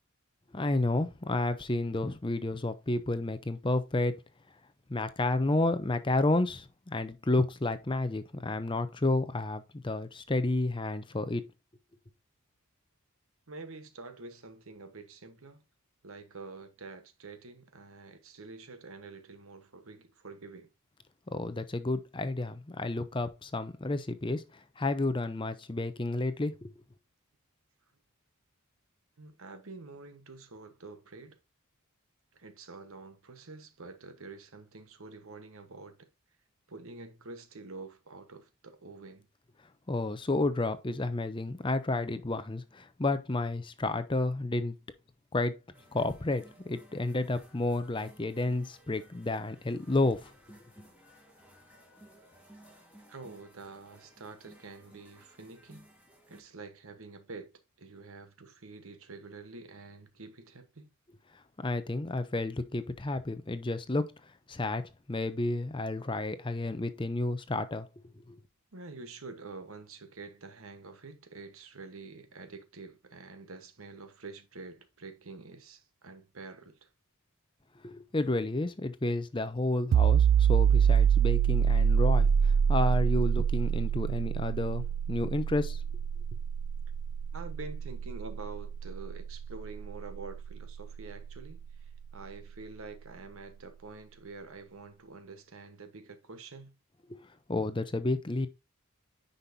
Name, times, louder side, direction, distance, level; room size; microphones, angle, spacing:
voice 1, 0.5-4.2 4.9-11.4 21.3-26.7 39.9-44.7 45.3-45.6 45.9-50.3 61.6-64.1 64.5-64.8 65.1-67.9 68.3-68.4 77.8-85.8 97.1-98.5, left 2 dB, 20° left, 0.6 m, -31 dB
voice 2, 13.5-15.6 16.0-20.7 29.2-31.4 32.3-36.0 36.7-39.3 53.1-55.9 56.3-57.5 57.8-60.9 68.7-76.9 87.3-96.8, right 3 dB, 65° right, 1.2 m, -47 dB
sound 1, 45.7-56.4, equal, 5° right, 1.9 m, -57 dB
sound 2, 79.9-91.3, right 7 dB, 90° right, 0.3 m, -26 dB
9.9 x 5.3 x 2.7 m
head